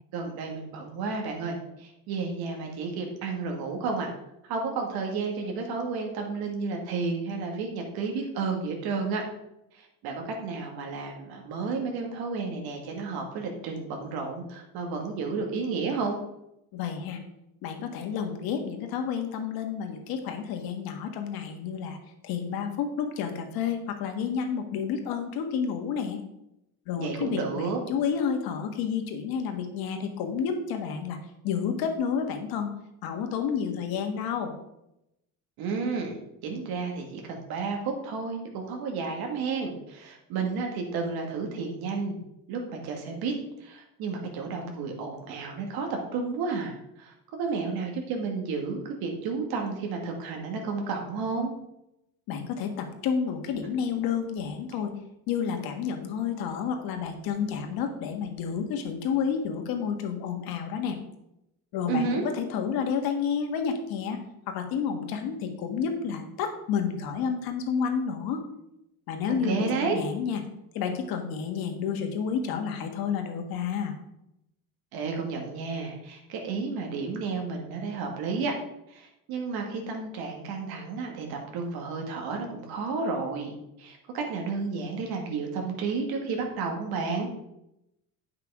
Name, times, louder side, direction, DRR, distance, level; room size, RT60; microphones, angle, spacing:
voice 1, 0.1-4.1 4.4-9.2 9.7-16.2 27.0-27.8 35.6-36.1 36.4-42.2 42.5-46.7 47.0-51.5 61.9-62.2 69.3-70.0 74.9-78.6 78.9-83.5 83.8-87.3, right 4 dB, 70° right, 2 dB, 1.9 m, -32 dB
voice 2, 16.7-17.2 17.6-22.0 22.2-26.2 26.9-31.2 31.4-32.7 33.0-34.5 52.3-54.9 55.3-61.0 61.7-64.2 64.5-68.4 69.1-70.4 70.7-73.9, left 7 dB, 65° left, 4 dB, 1.6 m, -30 dB
9.3 x 5.8 x 4.8 m, 0.84 s
cardioid pair, 145°, 39 cm